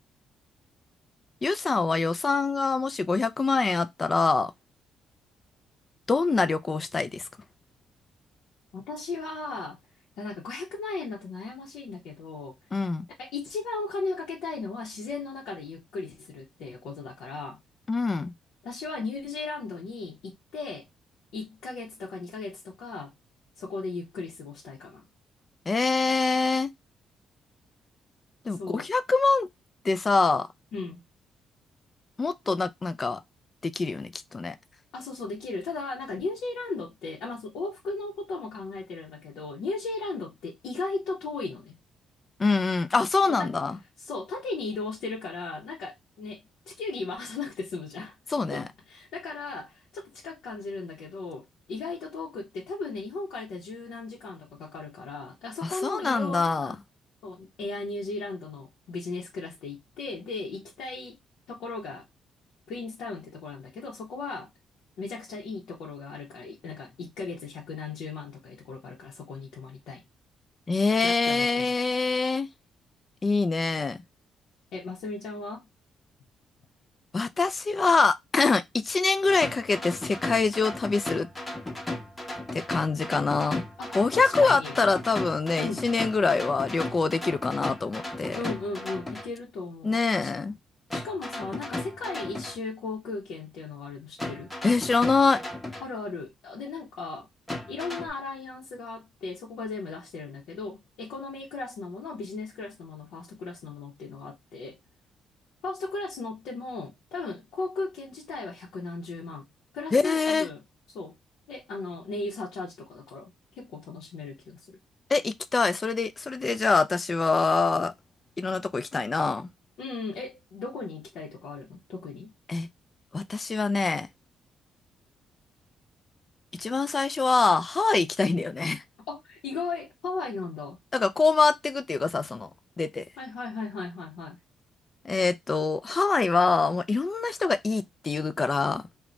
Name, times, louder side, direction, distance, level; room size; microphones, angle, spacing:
voice 1, 1.4-4.5 6.1-7.2 12.7-13.1 17.9-18.3 25.7-26.7 28.5-29.5 29.8-30.5 32.2-33.2 33.6-34.6 42.4-43.8 48.3-48.7 55.6-56.7 70.7-72.5 73.2-74.0 77.1-81.3 82.5-83.6 83.9-88.4 89.8-90.5 94.6-95.4 109.9-110.5 115.1-117.9 118.4-119.5 122.5-122.7 123.1-124.1 126.6-128.8 130.9-132.5 132.8-133.0 135.0-138.8, left 4 dB, 30° left, 0.3 m, -25 dB
voice 2, 8.7-9.8 10.2-12.5 13.2-17.6 18.6-20.9 21.3-23.1 23.6-25.0 28.5-28.9 30.7-31.0 34.9-41.8 43.2-43.5 44.0-48.2 48.5-56.8 57.2-61.2 61.5-62.0 62.7-64.5 65.0-70.0 71.0-71.8 74.7-75.7 83.8-84.7 85.5-85.9 88.3-90.3 90.9-94.5 95.8-97.3 97.7-104.8 105.6-109.5 109.7-110.6 110.9-111.1 111.5-113.3 113.6-114.8 119.8-122.3 129.1-130.8 133.2-134.4, left 3 dB, 80° left, 0.7 m, -36 dB
sound 1, 79.3-89.3 90.9-92.6 94.2-95.8 97.5-98.1, left 1 dB, 15° left, 0.8 m, -36 dB
2.5 x 2.1 x 3.0 m
cardioid pair, 90°, 0 cm